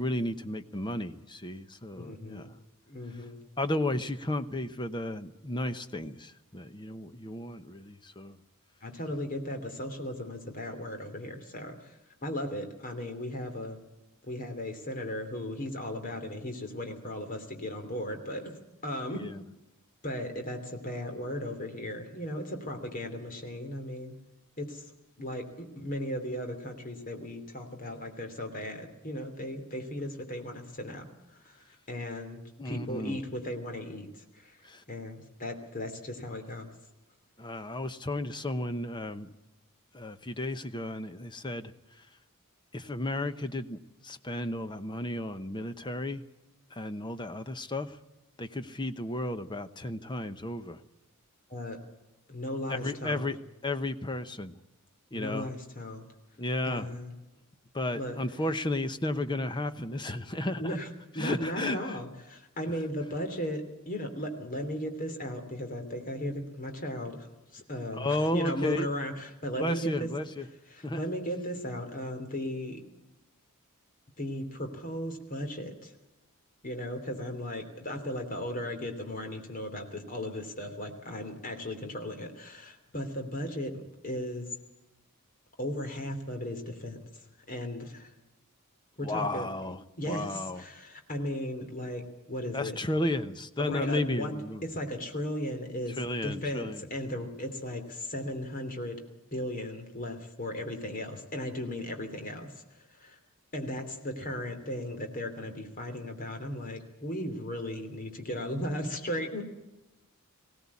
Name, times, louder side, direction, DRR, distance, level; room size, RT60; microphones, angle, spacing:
voice 1, 0.0-2.5 3.6-8.4 19.2-19.4 32.6-33.2 34.6-34.8 37.4-39.3 39.9-41.7 42.7-46.2 46.7-48.0 48.4-50.8 52.7-53.4 53.6-54.5 55.1-55.5 56.4-56.9 57.7-60.8 61.2-62.0 67.9-68.9 69.6-70.5 70.8-71.0 89.0-89.8 90.1-90.6 92.5-94.6 96.0-96.8, left 1 dB, 20° left, 10 dB, 0.9 m, -33 dB
voice 2, 1.9-2.5 2.9-3.4 8.8-11.9 12.2-13.8 14.2-19.3 20.0-24.1 24.6-24.8 25.2-31.1 31.4-34.1 34.3-34.6 34.9-36.7 51.5-51.8 52.3-53.3 55.1-56.1 56.6-57.1 57.9-58.3 60.6-60.9 61.1-67.3 67.5-70.1 70.7-72.8 74.2-75.9 76.6-83.7 84.0-84.5 85.6-87.0 87.5-88.1 89.0-92.0 92.3-92.8 93.6-99.0 99.3-102.6 103.0-103.2 103.5-109.4, left 1 dB, 40° left, 5 dB, 3.1 m, -36 dB
20.5 x 17.0 x 8.4 m, 0.97 s
head